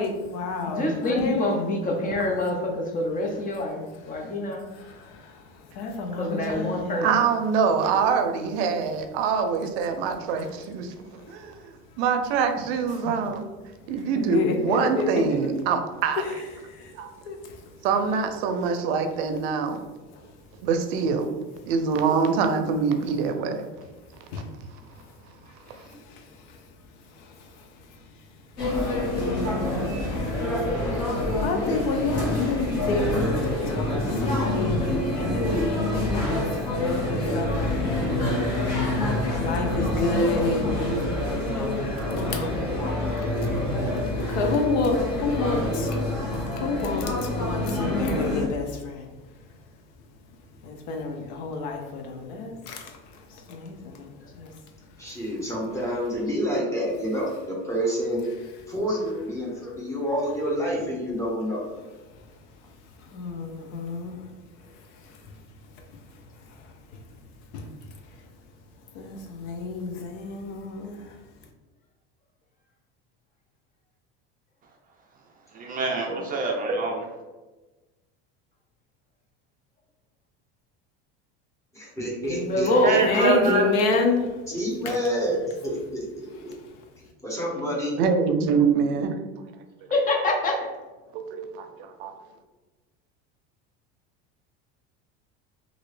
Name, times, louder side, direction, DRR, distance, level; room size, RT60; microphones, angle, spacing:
voice 1, 0.0-1.6 4.1-4.3 4.7-7.1 11.2-11.4 13.0-13.1 14.1-15.5 16.2-16.3 16.7-16.9 17.2-17.7 20.1-20.2 24.3-24.5 24.9-25.1 25.7-26.7 27.1-28.0 28.8-29.1 30.1-30.3 30.6-30.7 31.0-38.9 39.4-42.6 42.9-43.5 43.9-46.0 46.5-49.1 50.6-54.5 55.0-55.2 63.0-64.3 64.7-65.2 66.4-67.0 67.5-67.7 68.9-71.2 82.9-84.3 84.9-85.0 86.5-86.6, left 3 dB, 75° left, 4 dB, 0.7 m, -30 dB
voice 2, 0.7-4.7 6.2-7.1 58.9-59.0 82.3-83.0 89.9-90.7, left 1 dB, 25° left, 2 dB, 0.6 m, -25 dB
voice 3, 7.0-13.5 13.9-16.2 16.9-17.1 17.8-19.8 20.6-21.3 21.7-23.6 88.0-89.2 91.1-92.1, right 5 dB, 80° right, 7 dB, 0.5 m, -25 dB
sound 1, 28.6-48.5, left 1 dB, 50° left, 1.3 m, -27 dB
voice 4, 55.0-58.3 58.7-61.6 76.1-76.2 81.7-83.5 84.5-86.5 87.2-87.9, equal, 10° left, -4 dB, 1.0 m, -28 dB
voice 5, 75.5-77.1 82.8-83.6, right 3 dB, 30° right, 0 dB, 0.4 m, -25 dB
2.9 x 2.7 x 3.1 m, 1.2 s
supercardioid pair, 135°, 31 cm